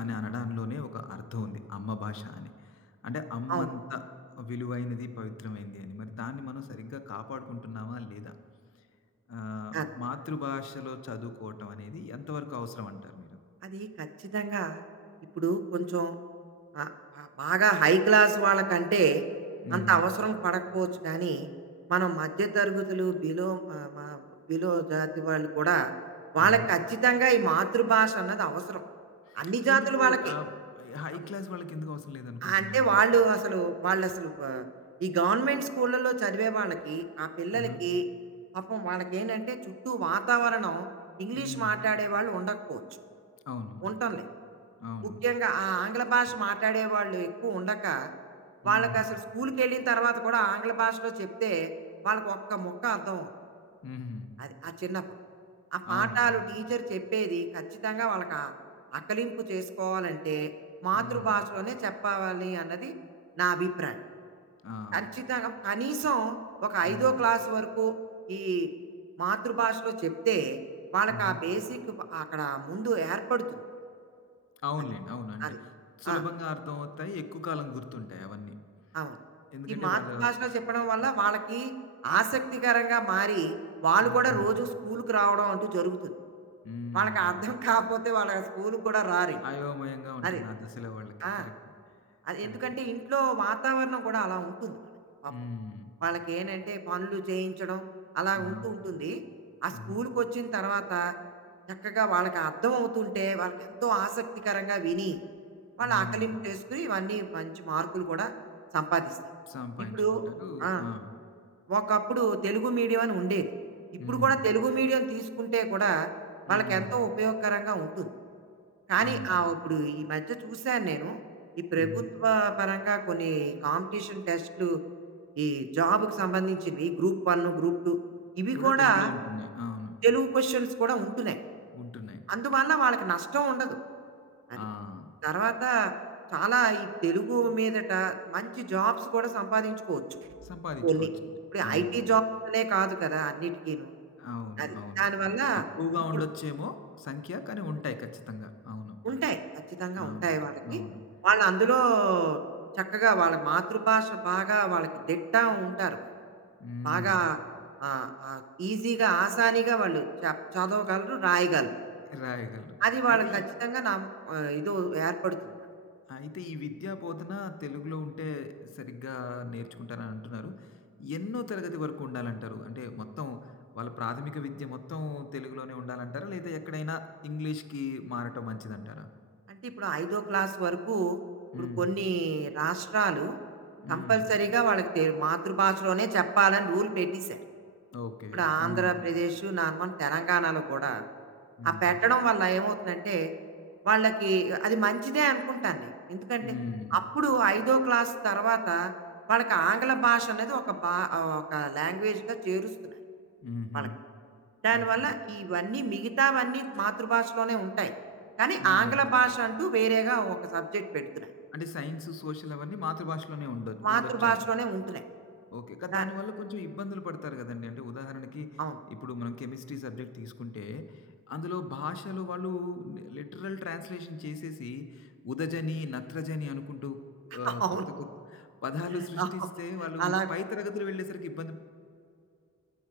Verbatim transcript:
అని అనడంలోనే ఒక అర్థం ఉంది. అమ్మ భాష అని. అంటే అవును. అమ్మంత విలువైనది, పవిత్రమైంది అని. మరి దాన్ని మనం సరిగ్గా కాపాడుకుంటున్నామా లేదా? ఆహ్, ఆ! మాతృభాషలో చదువుకోవటం అనేది ఎంతవరకు అవసరం అంటారు మీరు? అది ఖచ్చితంగా ఇప్పుడు కొంచెం ఆహ్, బ బాగా హై క్లాస్ వాళ్ళకంటే అంత హుహు. అవసరం పడకపోవచ్చు కానీ, మనం మధ్య తరగతులు బిలో ఆహ్, మ బిలో జాతి వాళ్ళు కూడా వాళ్ళకి హుహు. ఖచ్చితంగా ఈ మాతృభాష అన్నది అవసరం. అన్ని జాతుల ఎందుకు వాళ్ళకి. ఆహ్, హై క్లాస్ వాళ్ళకెందుకు అవసరం అంటే లేదనుకుంటున్నారు? వాళ్ళు అసలు వాళ్ళసలు ఆహ్, ఈ గవర్నమెంట్ స్కూళ్ళలో చదివే వాళ్ళకి, ఆ హుహు. పిల్లలకి పాపం వాళ్ళకేంటంటే చుట్టూ వాతావరణం ఇంగ్లీష్ హ్మ్. మాట్లాడే వాళ్ళు ఉండకపోవచ్చు. అవును. ఉండటం లేదు. అవును. ముఖ్యంగా ఆ ఆంగ్ల భాష మాట్లాడేవాళ్ళు ఎక్కువ ఉండక, హ్మ్. వాళ్ళకసలు స్కూలుకెళ్ళిన తర్వాత కూడా ఆంగ్ల భాషలో చెప్తే వాళ్ళకి ఒక్క ముక్క అర్థం అవ్వదు. హుహు. అది ఆ చిన్నప్పుడు. ఆ అవును. పాఠాలు టీచర్ చెప్పేది ఖచ్చితంగా వాళ్ళకి ఆ అకలింపు చేసుకోవాలంటే హ్మ్. మాతృభాషలోనే చెప్పాలి అన్నది నా అభిప్రాయం. ఆ! ఖచ్చితంగా కనీసం ఒక ఐదో హ్మ్. క్లాస్ వరకు ఈ మాతృభాషలో చెప్తే వాళ్ళకి ఆ హుహు. బేసిక్ అక్కడ ముందు ఏర్పడుతుంది. అది. అవునులెండి. అవును. అంటే అది. ఆ! సులభంగా అర్థమవుతాయి. ఎక్కువ కాలం గుర్తుంటాయి అవన్నీ. అవును. ఈ ఎందుకంటే వాళ్ళ మాతృభాషలో చెప్పడం వల్ల వాళ్ళకి ఆసక్తికరంగా మారి, వాళ్ళు కూడా హ్మ్. రోజు స్కూలుకి రావడం అంటూ జరుగుతుంది. వాళ్ళకి హ్మ్. అర్థం కాకపోతే వాళ్ళ స్కూలుకి కూడా రారింక. అయోమయంగా అది. ఉంటుంది ఆ దశలో వాళ్ళకి. ఆ! కరెక్ట్. అది కరెక్టే. ఎందుకంటే ఇంట్లో వాతావరణం కూడా అలా ఉంటుంది వాళ్ళకి పాపం. హ్మ్. వాళ్ళకేంటంటే పనులు చేయించడం అలా ఆహా! ఉంటూ ఉంటుంది. ఆ హుహు. స్కూలుకొచ్చిన తర్వాత చక్కగా వాళ్ళకి అర్థం అవుతుంటే వాళ్ళకెంతో ఆసక్తికరంగా విని, వాళ్ళు హ్మ్. ఆకలింపు చేసుకొని ఇవన్నీ మంచి మార్కులు కూడా సంపాదిస్తారు. ఇప్పుడు సంపాదించుకుంటారు. ఆ! ఆ! ఒకప్పుడు తెలుగు మీడియం అని ఉండేది. ఇప్పుడు కూడా హ్మ్. తెలుగు మీడియం తీసుకుంటే కూడా హ్మ్. వాళ్ళకెంతో ఉపయోగకరంగా ఉంటుంది. కానీ అవును. ఆహ్, ఇప్పుడు ఈ మధ్య చూసాను నేను. ఈ హుహు. ప్రభుత్వ పరంగా కొన్ని కాంపిటీషన్ టెస్ట్‌లు ఈ జాబ్‌కి సంబంధించినవి గ్రూప్ వన్, గ్రూప్ టూ ఇవి కూడా కూడా తెలుగులో ఉంటున్నాయి. అవును. తెలుగు క్వెషన్స్ కూడా ఉంటున్నాయి. ఉంటున్నాయి. అందువల్ల వాళ్ళకి నష్టం ఉండదు. ఆ! అది. తర్వాత చాలా ఈ తెలుగు మీదట మంచి జాబ్స్ కూడా సంపాదించుకోవచ్చు. కొన్ని. సంపాదించుకోవచ్చండి. ఇప్పుడు హ్మ్. ఐటీ జాబ్స్ అనే కాదు కదా! అన్నిటికీను. అవును. అది. అవును. దానివల్ల తక్కువగా ఇప్పుడు ఉండొచ్చేమో సంఖ్య. కానీ ఉంటాయి ఖచ్చితంగా. అవును. ఉంటాయి. ఖచ్చితంగా అవును. ఉంటాయి వాళ్ళకి. అవును. వాళ్ళు అందులో చక్కగా వాళ్ళ మాతృభాష బాగా వాళ్ళకి దిట్ట ఉంటారు వాళ్ళు. బాగా హ్మ్. ఆహ్, ఆహ్, ఈజీగా ఆసానీగా వాళ్ళు చ చదవగలరు, రాయగలరు. రాయగలరు. అది అయితే వాళ్ళకి ఈ ఖచ్చితంగా నమ్ ఆహ్, ఇదో ఏర్పడుతుంది వాళ్ళకి. అయితే ఈ విద్యా బోధన తెలుగులో ఉంటే సరిగ్గా నేర్చుకుంటారని అంటున్నారు. ఎన్నో తరగతి వరకు ఉండాలంటారు? అంటే మొత్తం వాళ్ళ ప్రాథమిక విద్య మొత్తం తెలుగులోనే ఉండాలంటారా? లేదా ఎక్కడైనా ఇంగ్లీష్‌కి మారటం మంచిదంటారా? అంటే ఇప్పుడు ఐదో క్లాస్ వరకు ఇప్పుడు హ్మ్. కొన్ని రాష్ట్రాలు హ్మ్. కంపల్సరీగా వాళ్ళకి తె మాతృభాషలోనే చెప్పాలని రూల్ పెట్టేశారు. ఓకే. ఇప్పుడు హ్మ్. ఆంధ్రప్రదేశ్, నా అనుమానం తెలంగాణలో కూడా ఆ హ్మ్. పెట్టడం వల్ల ఏమవుతుందంటే, వాళ్ళకి అది మంచిదే అనుకుంటాను నేను. ఎందుకంటే, హ్మ్. అప్పుడు ఐదో క్లాస్ తర్వాత వాళ్ళకి ఆంగ్ల భాష అనేది ఒక బా ఆహ్, ఒక లాంగ్వేజ్‌గా చేరుస్తున్నారు హుహు. వాళ్ళకి. ఓకే. దానివల్ల ఇవన్నీ మిగతావన్నీ మాతృభాషలోనే ఉంటాయి. కానీ హ్మ్. ఆంగ్ల భాష అంటూ వేరేగా ఒక సబ్జెక్ట్ పెడుతున్నారు. అంటే సైన్స్, సోషల్ అవన్నీ మాతృభాషలోనే ఉండొ ఉండొచ్చంటారు. మాతృభాషలోనే ఉంటున్నాయి. ఓకే. కా దా దానివల్ల కొంచెం ఇబ్బందులు పడతారు గదండీ! అంటే ఉదాహరణకి అవును. ఇప్పుడు మనం కెమిస్ట్రీ సబ్జెక్ట్ తీసుకుంటే, అందులో భాషలు వాళ్ళు లిటరల్ ట్రాన్స్‌లేషన్ చేసేసి ఉదజని, నత్రజని అనుకుంటూ ఆహ్, కొత్త అవును. కొత్త పదాలు అవును. సృష్టిస్తే వాళ్ళు ఇంకా అలాగ పై తరగతులు వెళ్ళేసరికి ఇబ్బంది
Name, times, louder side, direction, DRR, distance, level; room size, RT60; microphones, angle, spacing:
voice 1, 0.0-2.5 3.0-4.0 4.3-8.4 9.3-13.4 19.6-20.0 26.4-26.7 29.3-32.9 37.5-37.8 41.3-41.7 43.5-43.9 44.8-45.2 48.6-49.1 53.8-54.3 55.8-56.5 60.9-61.4 64.6-65.1 66.8-67.2 71.1-71.4 74.6-75.7 76.0-78.6 79.5-80.3 84.0-84.6 86.6-87.5 89.4-91.5 92.4-92.8 95.3-95.9 98.3-98.7 99.7-100.0 105.8-106.4 109.5-111.1 114.0-114.5 116.5-117.0 118.9-119.4 121.8-122.1 128.5-130.0 131.7-132.2 134.5-135.1 140.4-141.1 141.6-142.0 144.2-145.1 145.5-149.0 150.0-150.3 150.6-151.0 156.6-157.2 162.1-162.8 163.1-163.4 166.1-170.7 171.0-173.4 173.7-179.1 181.5-181.9 183.8-184.2 187.9-189.0 191.6-191.9 196.4-197.0 203.4-204.0 204.7-205.1 208.6-209.0 211.5-214.4 215.5-218.6 218.9-221.0 221.3-227.0 227.3-227.6 228.3-231.5, left 4 dB, 60° left, 11 dB, 0.3 m, -37 dB
voice 2, 13.6-14.1 14.3-14.8 15.4-16.1 16.7-19.2 19.7-21.5 21.9-24.2 24.5-25.9 26.3-28.8 29.4-30.3 32.4-34.6 35.0-38.0 38.5-40.9 41.2-42.8 43.8-44.2 45.0-48.1 48.6-51.7 52.0-53.3 54.4-55.0 55.7-58.5 58.9-60.5 60.8-62.9 63.4-64.0 64.9-68.0 68.3-68.7 69.2-70.6 70.9-73.5 75.4-75.6 76.1-76.2 78.9-79.2 79.7-81.7 82.0-83.6 83.8-86.1 86.9-89.4 90.2-90.4 91.2-91.5 92.3-94.7 95.2-95.3 96.0-97.8 98.1-99.2 99.6-101.1 101.8-103.5 103.8-105.2 105.8-108.3 108.7-109.1 109.9-110.2 110.6-110.8 111.7-113.5 114.1-116.1 116.5-118.1 118.9-121.2 121.7-124.8 125.4-128.0 128.4-129.1 130.0-131.4 132.3-133.8 134.5-134.6 135.2-135.9 136.3-140.2 140.8-141.1 141.5-143.9 144.6-145.6 149.0-149.4 149.8-150.8 151.2-152.4 152.8-156.0 156.8-157.4 157.8-161.7 162.8-165.4 179.5-181.2 181.6-183.4 183.9-187.4 188.3-191.0 191.6-193.3 193.8-196.5 196.9-198.9 199.3-202.9 203.7-203.9 204.6-207.9 208.4-211.3 213.8-215.0 215.9-216.0 218.6-218.8 227.5-227.8 229.2-229.3 230.0-230.3, right 6 dB, 60° right, 12 dB, 0.3 m, -27 dB
7.6 x 4.6 x 4.5 m, 2.3 s
head